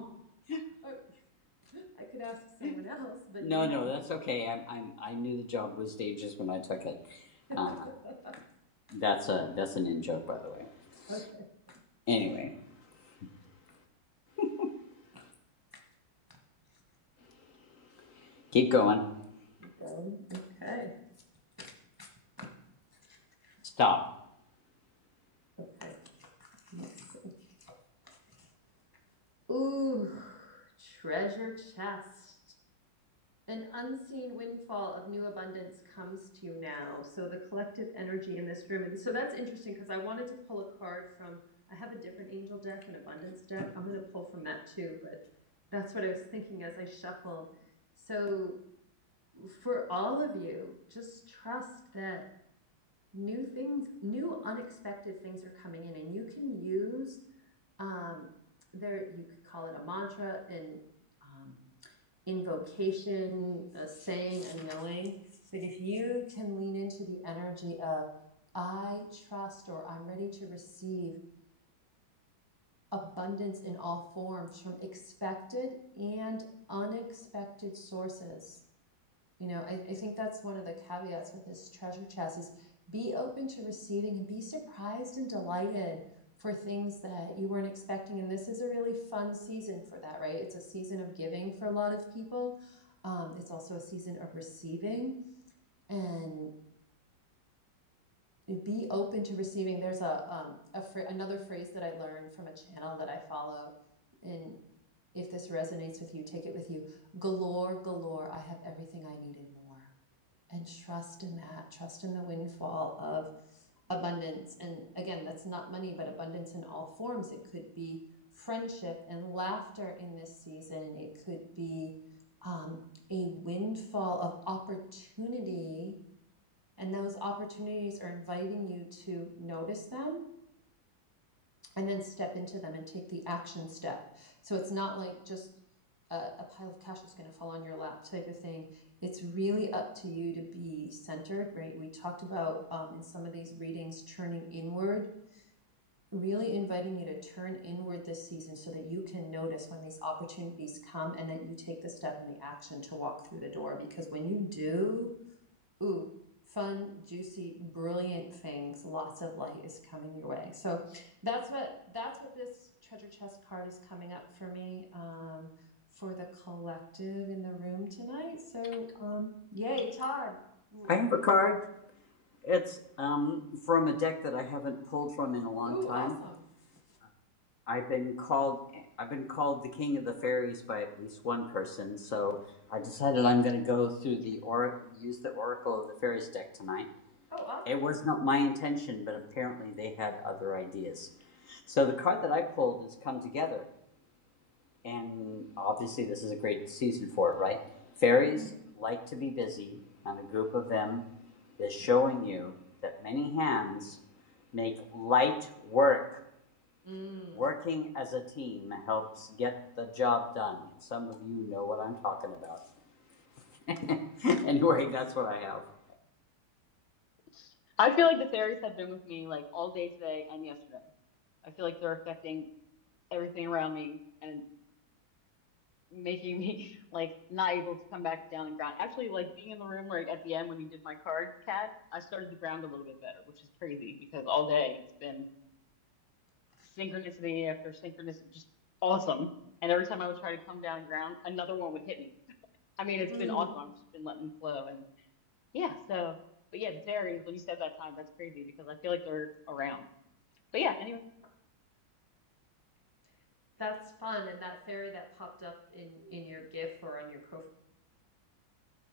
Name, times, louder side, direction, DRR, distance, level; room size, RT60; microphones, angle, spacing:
voice 1, 1.7-3.8 7.5-7.6 8.0-8.4 8.9-9.0 11.1-11.8 15.1-15.2 19.6-20.9 22.0-22.1 22.4-22.5 23.1-23.5 25.6-27.3 27.6-27.7 28.1-28.5 29.5-32.4 33.5-41.4 41.7-45.2 45.7-47.4 48.1-48.5 49.3-51.7 51.9-52.2 53.1-57.2 57.8-58.3 58.7-60.8 61.2-61.6 61.8-61.9 62.3-65.1 65.5-68.1 68.5-71.1 72.9-75.7 75.9-78.6 79.4-86.0 86.4-95.1 95.9-96.5 98.5-103.7 104.2-104.6 105.1-109.9 110.5-113.2 113.5-113.6 113.9-118.0 118.4-121.9 122.4-122.8 123.1-125.9 126.8-130.2 131.8-135.5 136.1-145.1 145.3-145.4 146.1-155.1 155.8-156.1 156.5-165.5 165.9-170.4 170.7-170.9 175.6-176.4 187.3-187.6 198.4-198.5 206.8-207.5 243.1-243.5 253.6-257.5, left 1 dB, 15° right, 1 dB, 0.9 m, -38 dB
voice 2, 3.4-7.3 7.6-7.8 8.9-10.7 10.9-11.2 12.1-12.5 14.4-14.7 18.2-19.0 23.8-24.0 170.9-171.6 172.4-173.4 173.7-176.1 177.7-182.4 182.7-186.9 187.7-191.1 191.5-193.6 194.8-197.6 198.0-198.5 198.8-199.8 200.0-201.0 201.6-202.5 202.8-204.0 204.5-206.2 207.3-212.6 213.7-215.6, left 4 dB, 50° left, 6 dB, 1.1 m, -31 dB
voice 3, 217.8-220.8 221.6-222.5 223.1-224.4 225.9-233.2 233.6-235.3 236.8-238.4 238.8-239.3 239.6-242.1 242.8-244.8 245.5-246.1 246.5-249.8 250.5-251.0, left 7 dB, 75° left, 9 dB, 1.6 m, -34 dB
15.5 x 6.6 x 4.6 m, 0.76 s
omnidirectional pair, 2.2 m